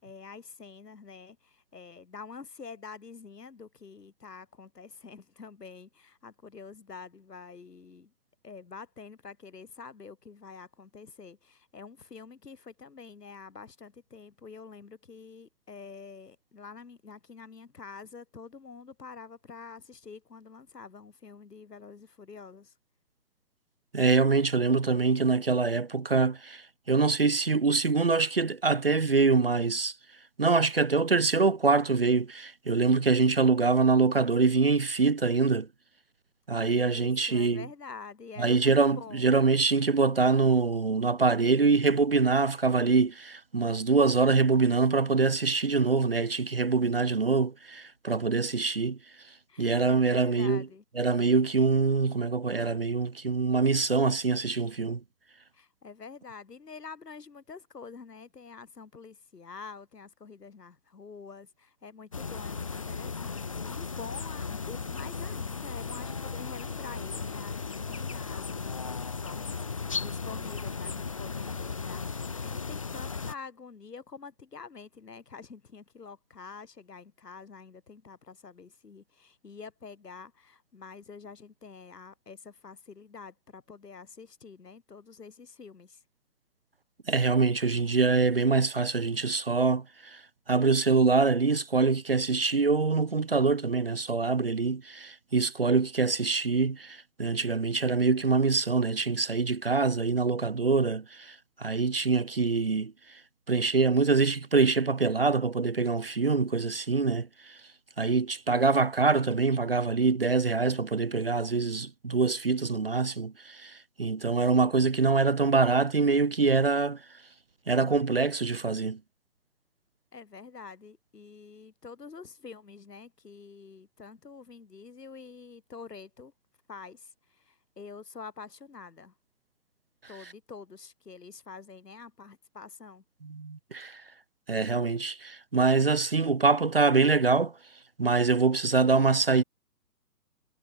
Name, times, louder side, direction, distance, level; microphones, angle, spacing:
voice 1, 0.0-8.1 8.4-22.7 36.7-39.2 49.5-50.8 55.5-86.0 120.1-126.3 126.7-129.1 130.1-133.0, left 5 dB, 80° left, 4.8 m, -47 dB
voice 2, 23.9-30.0 30.4-35.7 36.5-37.6 38.4-49.0 49.6-50.6 51.0-55.0 87.1-90.2 90.5-103.2 103.5-107.6 108.0-117.0 117.7-119.0 133.2-134.0 134.5-137.6 138.0-139.4, right 4 dB, 35° right, 0.8 m, -25 dB
meadow with foreground robin, 62.1-73.3, left 5 dB, 20° left, 1.2 m, -36 dB
hypercardioid pair, 180°, 47 cm